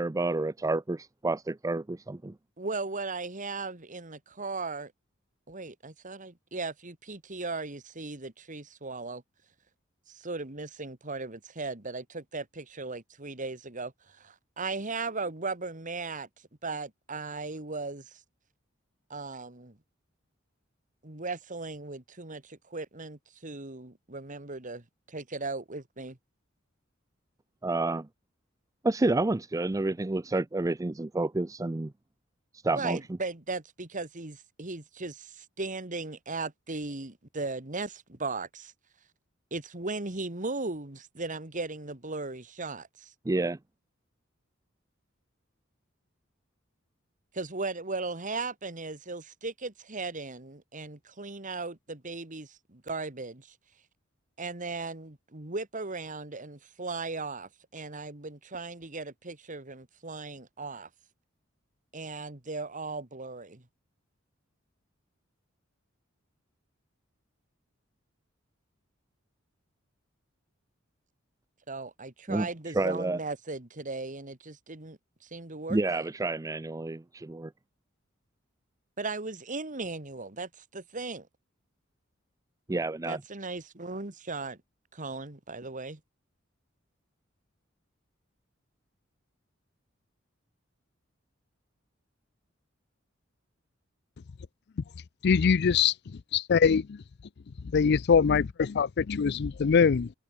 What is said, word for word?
about, or a tarp or plastic tarp or something? Well, what I have in the car. Wait, I thought I. Yeah, if you P T R, you see the tree swallow sort of missing part of its head, but I took that picture like three days ago. I have a rubber mat, but I was um, wrestling with too much equipment to remember to take it out with me. Uh, I see that one's good, and everything looks like everything's in focus and stop Right, motion. but that's because he's he's just standing at the the nest box. It's when he moves that I'm getting the blurry shots. Yeah. Because what what'll happen is he'll stick its head in and clean out the baby's garbage, and then whip around and fly off. And I've been trying to get a picture of him flying off, and they're all blurry. So I tried the Try zone that. method today, and it just didn't seem to work. Yeah, right. But try it manually. It should work. But I was in manual. That's the thing. Yeah, but not. That's a nice moonshot, Colin, by the way. Did you just say that you thought my profile picture was the moon?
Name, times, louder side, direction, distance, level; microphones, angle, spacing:
voice 1, 0.0-2.3 27.6-28.1 28.8-31.9 32.6-33.0 43.3-43.6 72.3-73.2 75.7-77.5 82.7-83.2, right 2 dB, 15° right, 0.5 m, -29 dB
voice 2, 2.6-4.9 5.5-9.2 10.1-16.3 16.6-18.2 19.1-19.8 21.0-26.2 32.7-38.7 39.5-43.1 47.3-53.5 54.4-60.9 61.9-63.6 71.7-76.0 79.0-81.3 83.1-84.6 84.9-86.0, right 3 dB, 40° right, 2.4 m, -37 dB
voice 3, 95.2-95.9 96.3-97.0 97.6-100.1, left 6 dB, 55° left, 0.4 m, -23 dB
head